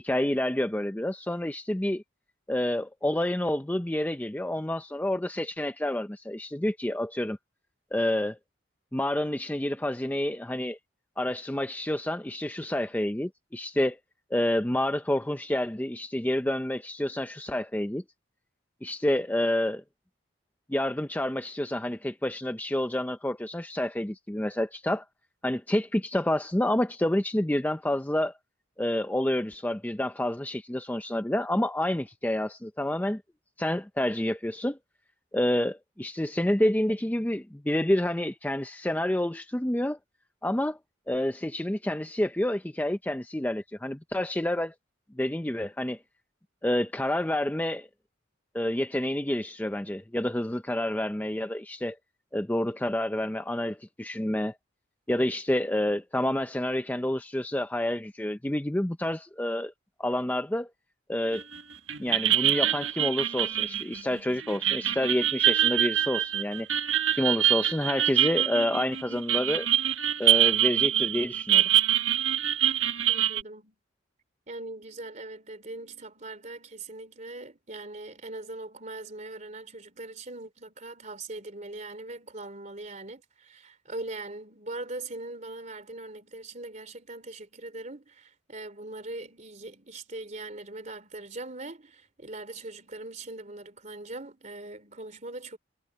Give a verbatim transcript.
hikaye ilerliyor böyle biraz. Sonra işte bir e, olayın olduğu bir yere geliyor. Ondan sonra orada seçenekler var mesela. İşte diyor ki atıyorum e, mağaranın içine girip hazineyi hani araştırmak istiyorsan işte şu sayfaya git. İşte e, mağara korkunç geldi. İşte geri dönmek istiyorsan şu sayfaya git. İşte e, yardım çağırmak istiyorsan hani tek başına bir şey olacağından korkuyorsan şu sayfaya git gibi mesela kitap. Hani tek bir kitap aslında ama kitabın içinde birden fazla e, olay örgüsü var. Birden fazla şekilde sonuçlanabilen ama aynı hikaye aslında. Tamamen sen tercih yapıyorsun. E, işte senin dediğindeki gibi birebir hani kendisi senaryo oluşturmuyor ama e, seçimini kendisi yapıyor. Hikayeyi kendisi ilerletiyor. Hani bu tarz şeyler ben dediğin gibi hani e, karar verme e, yeteneğini geliştiriyor bence. Ya da hızlı karar verme ya da işte e, doğru karar verme, analitik düşünme ya da işte e, tamamen senaryo kendi oluşturuyorsa hayal gücü gibi gibi bu tarz e, alanlarda e, yani bunu yapan kim olursa olsun işte ister çocuk olsun ister yetmiş yaşında birisi olsun yani kim olursa olsun herkese e, aynı kazanımları e, verecektir diye düşünüyorum. Anladım. Yani güzel, evet, dediğin kitaplarda kesinlikle yani en azından okuma yazmayı öğrenen çocuklar için mutlaka tavsiye edilmeli yani ve kullanılmalı yani. Öyle yani. Bu arada senin bana verdiğin örnekler için de gerçekten teşekkür ederim. Ee, bunları iyi- işte yeğenlerime de aktaracağım ve ileride çocuklarım için de bunları kullanacağım. Ee, konuşma da çok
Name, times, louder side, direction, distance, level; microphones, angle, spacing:
voice 1, 0.0-2.0 2.5-7.4 7.9-8.4 8.9-10.8 11.2-14.0 14.3-18.0 18.8-19.8 20.7-25.0 25.4-28.3 28.8-33.2 33.6-34.8 35.3-40.0 40.4-40.8 41.1-44.7 45.1-46.0 46.6-47.9 48.5-52.0 52.3-54.5 55.1-59.7 60.0-60.7 61.1-61.4 62.0-66.7 67.2-69.7 70.2-71.7, left 1 dB, 10° left, 0.5 m, -28 dB
sound 1, 61.3-61.6 61.9-73.4, right 11 dB, 75° right, 1.4 m, -25 dB
voice 2, 73.1-73.8 74.5-95.6, right 2 dB, 40° right, 3.2 m, -41 dB
head